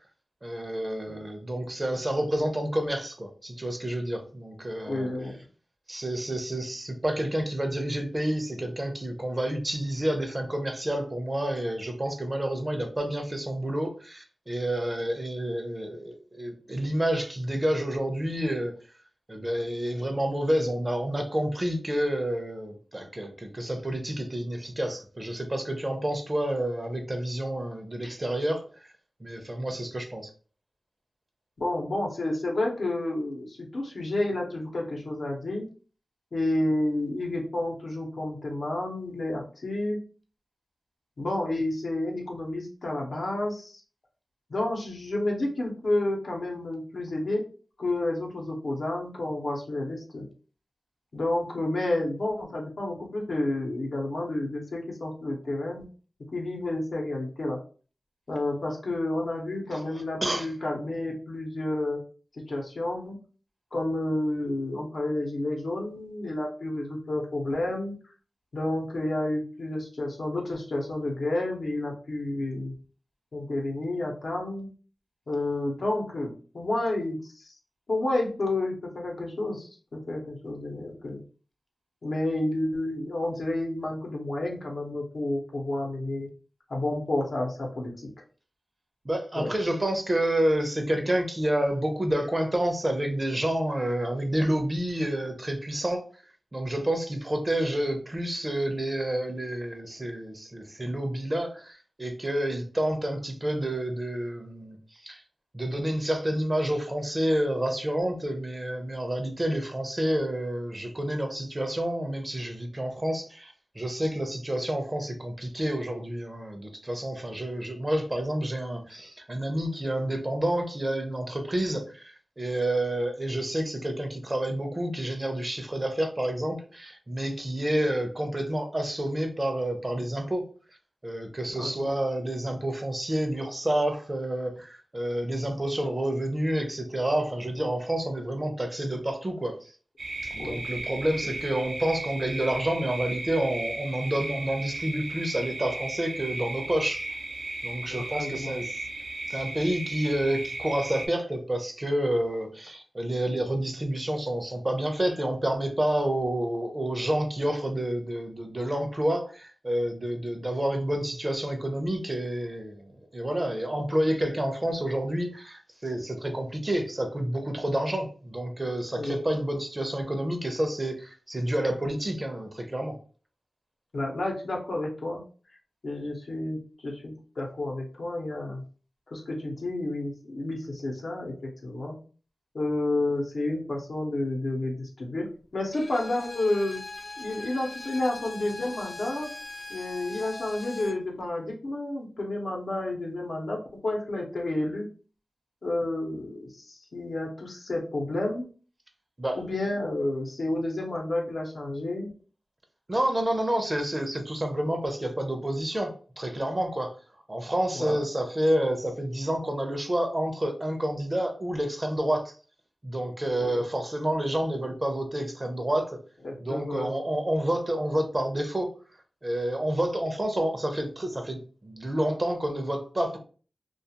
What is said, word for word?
Euh, donc c'est un, c'est un représentant de commerce, quoi, si tu vois ce que je veux dire. Donc Oui, euh, je vois. c'est c'est- c'est- c'est pas quelqu'un qui va diriger le pays, c'est quelqu'un qui, qu'on va utiliser à des fins commerciales pour moi. Et je pense que malheureusement, il n'a pas bien fait son boulot. Et, euh, et- et- et l'image qu'il dégage aujourd'hui euh, eh ben, est vraiment mauvaise. On a, on a compris que, euh, bah, que, que- que sa politique était inefficace. Je sais pas ce que tu en penses, toi, euh, avec ta vision euh, de l'extérieur, mais enfin, moi, c'est ce que je pense. Bon, bon, c'est c'est vrai que sur tout sujet, il a toujours quelque chose à dire et il répond toujours promptement, il est actif. Bon, et c'est un économiste à la base. Donc, je je me dis qu'il peut quand même plus aider que les autres opposants qu'on voit sur les listes. Donc, euh, mais bon, ça dépend beaucoup plus de- également de, de ceux qui sont sur le terrain et qui vivent ces réalités-là. Euh, parce que on a vu quand même, il a pu calmer plusieurs situations, comme euh, on parlait des gilets jaunes, il a pu résoudre leurs problèmes. Donc, il y a eu plusieurs situations, d'autres situations de grève et il a pu euh, intervenir à temps. Euh, donc, euh, pour moi, il, pour moi, il peut, il peut faire quelque chose, il peut faire quelque chose de mieux que, mais il, on dirait qu'il manque de moyens quand même pour pouvoir mener à bon port sa, sa politique. Bah, Ouais. après, je pense que c'est quelqu'un qui a beaucoup d'acquaintances avec des gens, euh, avec des lobbies euh, très puissants. Donc, je pense qu'il protège plus euh, les, euh, les- ces, ces- ces lobbies-là et qu'il tente un petit peu de, de, de donner une certaine image aux Français euh, rassurante. Mais, euh, mais en réalité, les Français, euh, je connais leur situation, même si je vis plus en France. Je sais que la situation en France est compliquée aujourd'hui, hein. De toute façon, enfin, je, je- moi, par exemple, j'ai un, un ami qui est indépendant, qui a une entreprise, et, euh, et je sais que c'est quelqu'un qui travaille beaucoup, qui génère du chiffre d'affaires, par exemple, mais qui est euh, complètement assommé par, euh, par les impôts. Euh, que ce Ah, soit les impôts fonciers, l'URSSAF, euh, euh, les impôts sur le revenu, et cetera. Enfin, je veux dire, en France, on est vraiment taxé de partout, quoi. Donc le problème, c'est qu'on pense qu'on gagne de l'argent, mais en réalité, on, on en donne, on en distribue plus à l'État français que dans nos poches. Donc je pense que c'est, c'est un pays qui, euh, qui court à sa perte parce que euh, les, les redistributions sont, sont pas bien faites et on permet pas aux, aux gens qui offrent de, de, de, de l'emploi euh, de, de- d'avoir une bonne situation économique et, et voilà. Et employer quelqu'un en France aujourd'hui, c'est c'est très compliqué. Ça coûte beaucoup trop d'argent. Donc euh, ça crée pas une bonne situation économique et ça c'est c'est dû à la politique, hein, très clairement. là, là, je suis d'accord avec toi. Je, je suis, je suis d'accord avec toi. Il y a tout ce que tu dis. Oui, c'est- oui, c'est c'est ça, effectivement. Euh, c'est une façon de, de redistribuer. Mais cependant, euh, il, il a, il est à son deuxième mandat. Et il a changé de, de paradigme. Premier mandat et deuxième mandat. Pourquoi est-ce qu'il a été réélu? Euh, s'il y a tous ces problèmes. Ou Bah, bien euh, c'est au deuxième mandat qu'il a changé. non, non, non, non, non, c'est c'est- c'est tout simplement parce qu'il n'y a pas d'opposition, très clairement, quoi. En France, euh, Voilà. ça fait, euh, ça fait dix ans qu'on a le choix entre un candidat ou l'extrême droite. Donc, euh, Oui. forcément, les gens ne veulent pas voter extrême droite. C'est Donc, on, vrai. on- on vote, on vote par défaut. Euh, on vote en France, on- ça fait, très- ça fait longtemps qu'on ne vote pas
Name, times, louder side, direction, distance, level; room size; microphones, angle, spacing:
voice 1, 0.4-5.1 5.9-18.8 19.3-28.6 29.2-30.3 59.7-60.5 89.0-96.0 96.5-105.2 105.5-130.4 131.0-139.7 140.2-147.2 147.6-148.8 149.3-173.0 199.2-199.4 202.9-206.9 207.3-212.3 212.8-216.0 216.4-218.7 219.2-223.2, right 1 dB, 30° right, 0.5 m, -29 dB
voice 2, 4.9-5.3 31.6-35.7 36.3-40.0 41.2-43.8 44.5-47.4 47.8-50.3 51.1-55.8 56.3-57.6 58.3-62.0 62.3-63.2 63.7-67.9 68.5-72.7 73.3-74.7 75.3-77.5 77.9-81.2 82.0-86.3 86.7-88.1 89.3-89.5 131.5-131.9 140.4-140.7 147.9-148.5 169.0-169.2 173.9-175.2 175.8-178.6 179.1-181.9 182.5-185.3 185.5-186.8 187.2-189.3 189.7-193.6 193.8-194.8 195.6-198.5 199.3-202.1 207.7-208.0 213.4-213.6 216.2-216.9, left 2 dB, 80° left, 0.8 m, -30 dB
sound 1, 140.0-151.1, right 2 dB, 80° right, 0.5 m, -36 dB
Bowed string instrument, 185.7-191.0, left 3 dB, 50° left, 0.4 m, -41 dB
2.3 x 2.3 x 2.8 m
wide cardioid pair, 65°, 0 cm